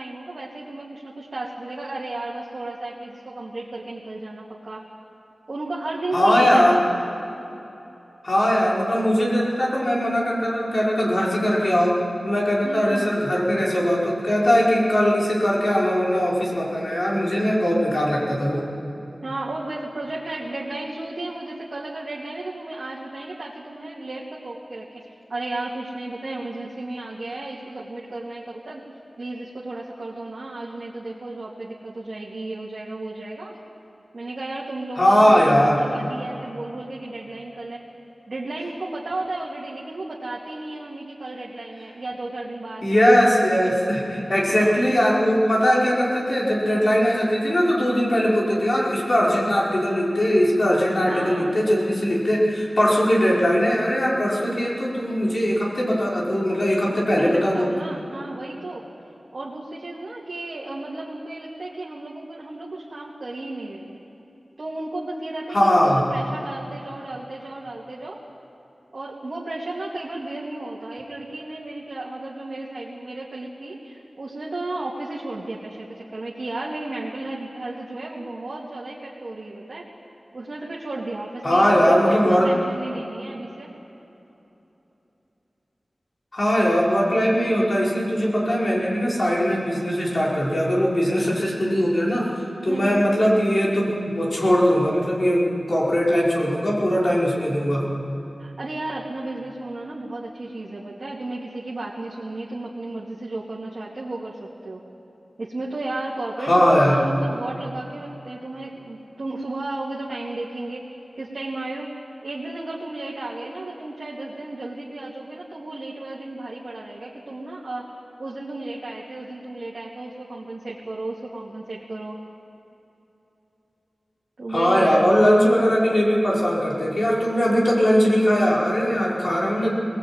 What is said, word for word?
Time होगा वैसे ही तुम्हें कुछ ना कुछ टास्क दे देगा, अरे यार बस थोड़ा सा है, प्लीज इसको कंप्लीट करके निकल जाना पक्का। और उनका हर दिन का हाँ यही है। यार। हाँ यार, मतलब मुझे दे देता तो मैं मना करता था, कहता था घर से करके आओ। मैं कहता था अरे हम्म। सर घर पे कैसे होगा, तो कहता है कि कल से करके आना वरना ऑफिस मत आना। यार मुझे ना बहुत बेकार लगता था वो। हाँ, और वैसे प्रोजेक्ट डेडलाइन जो होती है वो जैसे कल अगर डेडलाइन है तो तुम्हें आज बताएंगे ताकि तुम्हें लेट तक रोक के रखें। अरे यार कुछ नहीं पता, इमरजेंसी में आ गया है, इसको सबमिट करना है कब तक, प्लीज इसको थोड़ा सा कर दो ना आज, नहीं तो देखो जॉब पे दिक्कत हो जाएगी, ये हो जाएगा वो हो जाएगा। मैंने कहा यार तुम लोगों ने हाँ मुझे आदत यार। लगा दी है ऐसे बोल बोल के कि डेडलाइन कल है। डेडलाइन उनको पता होता है ऑलरेडी, लेकिन वो बताती नहीं है मम्मी की कल डेडलाइन है या दो चार दिन बाद। यस यस, एग्जैक्टली यार। वो पता है क्या करते थे, जब डेडलाइन आ जाती थी ना तो दो दिन पहले बोलते थे यार इस पे अर्जेंट आर्टिकल लिखते, इस पे अर्जेंट आर्टिकल हाँ। लिखते, जल्दी से लिखते, परसों की डेडलाइन है। अरे यार परसों की है तो तुम मुझे एक हफ्ते बता दो, मतलब एक हफ्ते पहले पहले बता दो। बताओ ना, हाँ वही तो। और दूसरी चीज ना कि अ, मतलब उनको ये लगता है कि हम लोगों को हम लोग कुछ काम कर ही नहीं रहे हैं, तो उनको बस ये रहता है कि इनके ऊपर हाँ प्रेशर डालते जाओ डालते जाओ डालते जाओ। और वो प्रेशर ना कई बार बेर नहीं होता। एक लड़की ने मेरी क्ला- मतलब जो मेरे साइड मेरे कलीग थी, उसने तो ना ऑफिस ही छोड़ दिया प्रेशर के चक्कर में कि यार मेरी मेंटल हेल्थ जो है वो बहुत ज्यादा इफेक्ट हो रही है पता है। उसने तो फिर छोड़ दिया ऑफिस की, हाँ यार, ऑफिस को मतलब इतना वर्क, टेंशन नहीं लेनी है अभी से। हाँ यार वर्क लाइफ में ही होता है। इसलिए तुझे पता है मैंने भी ना साइड में बिजनेस स्टार्ट कर दिया। अगर वो बिजनेस सक्सेसफुली हो गया ना तो मैं हम्म। मतलब ये तो वो छोड़ दूंगा, मतलब ये कॉर्पोरेट लाइफ छोड़ दूंगा, पूरा टाइम उसमें दूंगा। अरे यार अपना बिजनेस होना ना बहुत अच्छी चीज है पता है, तुम्हें किसी की बात नहीं सुननी, तुम अपनी मर्जी से जो करना चाहते हो वो कर सकते हो। इसमें तो यार कॉर्पोरेट में हाँ तो यार। कान ऊपर बहुत लगा के रखते हैं तुम्हें। तुम सुबह आओगे तो टाइम देखेंगे, किस टाइम आए हो। एक दिन अगर तुम लेट आ गए ना, अगर तुम चाहे दस दिन जल्दी भी आ जाओगे ना, तो वो लेट वाला दिन भारी पड़ा रहेगा कि तुम ना अ, उस दिन तुम लेट आए थे, उस दिन तुम लेट आए थे, उसको कॉम्पनसेट करो उसको कॉम्पनसेट करो। तो हाँ वही है। यार, और लंच वगैरह के लिए भी परेशान करते हैं कि यार तुमने अभी तक लंच नहीं खाया। अरे यार खा रहा हूँ ना।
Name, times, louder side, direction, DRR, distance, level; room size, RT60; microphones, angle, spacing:
voice 1, 0.0-4.9 5.5-7.0 12.6-13.1 19.2-28.9 29.2-33.6 34.1-37.8 38.3-43.0 44.5-44.8 51.1-51.6 57.2-58.9 59.3-64.0 64.6-68.2 68.9-79.9 80.3-83.7 92.7-93.1 98.4-104.8 105.4-111.9 112.2-117.9 118.2-122.2 124.4-125.0, right 2 dB, 60° right, -5 dB, 2.7 m, -33 dB
voice 2, 6.1-6.8 8.2-12.0 12.2-18.7 35.0-35.8 42.8-57.7 65.5-66.0 81.4-82.5 86.3-97.9 106.4-107.0 124.5-129.7, equal, 50° left, -5 dB, 5.7 m, -20 dB
20.5 x 19.0 x 9.0 m, 3.0 s
wide cardioid pair, 65°, 0 cm